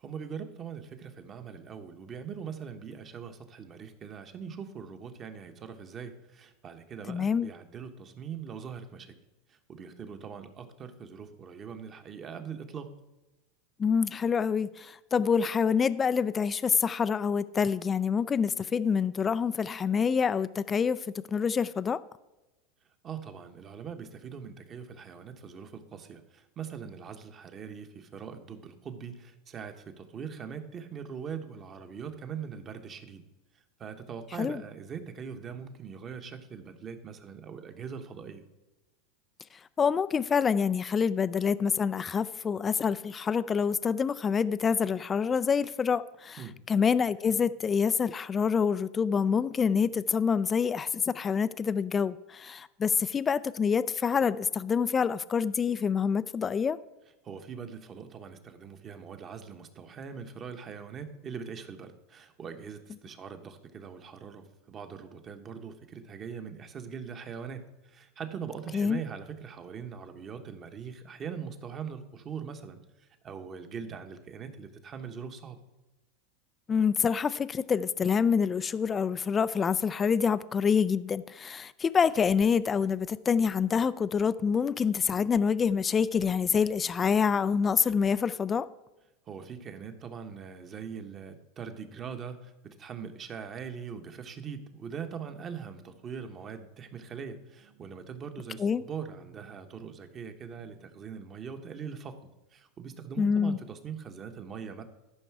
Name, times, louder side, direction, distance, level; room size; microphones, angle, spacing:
voice 1, 0.0-9.1 9.5-12.9 23.0-33.2 33.8-38.4 46.4-46.6 57.2-75.6 89.3-102.2 102.5-104.8, right 6 dB, 35° right, 1.2 m, -42 dB
voice 2, 7.1-7.5 13.8-21.0 21.3-22.0 34.4-34.6 39.8-56.8 68.7-69.0 76.7-88.7 98.6-98.8 103.2-103.6, left 6 dB, 25° left, 0.3 m, -26 dB
13.0 x 5.5 x 4.7 m
hypercardioid pair, 105°, 0 cm